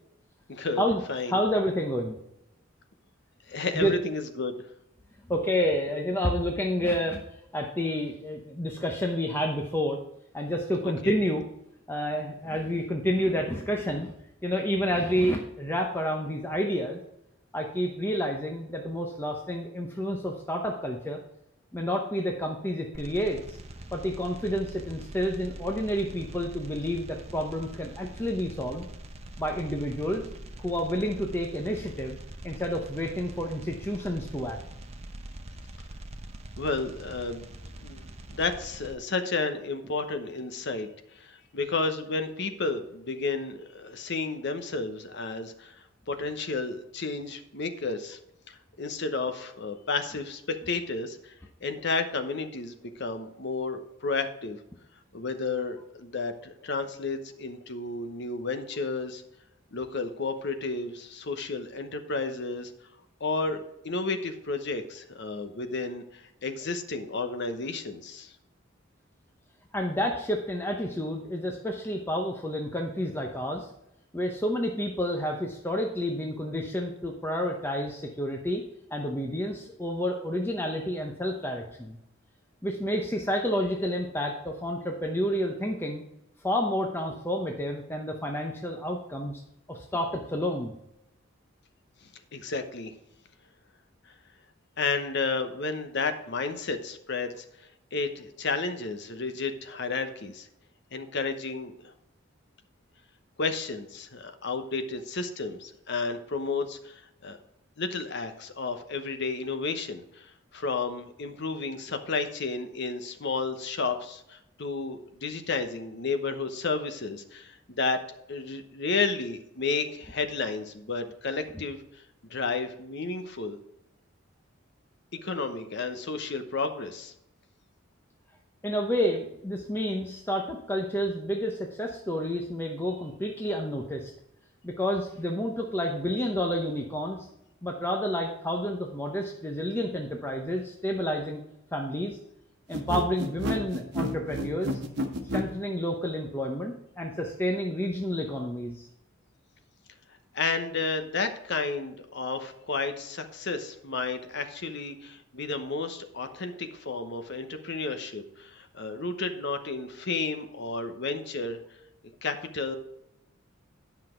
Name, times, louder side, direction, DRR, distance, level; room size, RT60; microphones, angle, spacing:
voice 1, 0.5-0.8 1.1-1.4 3.5-4.5 10.8-11.1 36.6-37.5 37.8-40.9 41.2-45.7 46.1-48.2 48.5-51.3 51.6-54.6 55.1-59.2 59.7-62.7 63.2-68.3 92.3-92.9 94.8-97.4 97.9-100.5 100.9-101.9 103.4-106.9 107.2-107.4 107.8-110.3 110.5-118.0 118.3-121.8 122.3-123.6 125.1-127.1 150.3-161.6 162.2-162.8, left 4 dB, 60° left, 8 dB, 1.0 m, -32 dB
voice 2, 1.3-2.2 3.7-3.9 5.3-7.2 7.5-10.0 10.3-11.4 11.9-14.1 14.4-17.0 17.5-21.2 21.7-23.6 23.9-28.9 29.4-30.2 30.6-32.2 32.4-34.6 69.7-73.7 74.1-78.6 78.9-82.0 82.6-86.0 86.4-89.4 89.7-90.7 128.6-134.1 134.6-137.2 137.6-141.4 141.7-142.2 142.7-144.8 145.3-148.9, equal, 10° left, 1 dB, 0.8 m, -29 dB
sound 1, 22.9-38.9, right 1 dB, 35° right, 0.8 m, -44 dB
sound 2, 142.7-145.5, equal, 60° right, 1.3 m, -30 dB
10.0 x 5.8 x 4.5 m, 0.81 s
head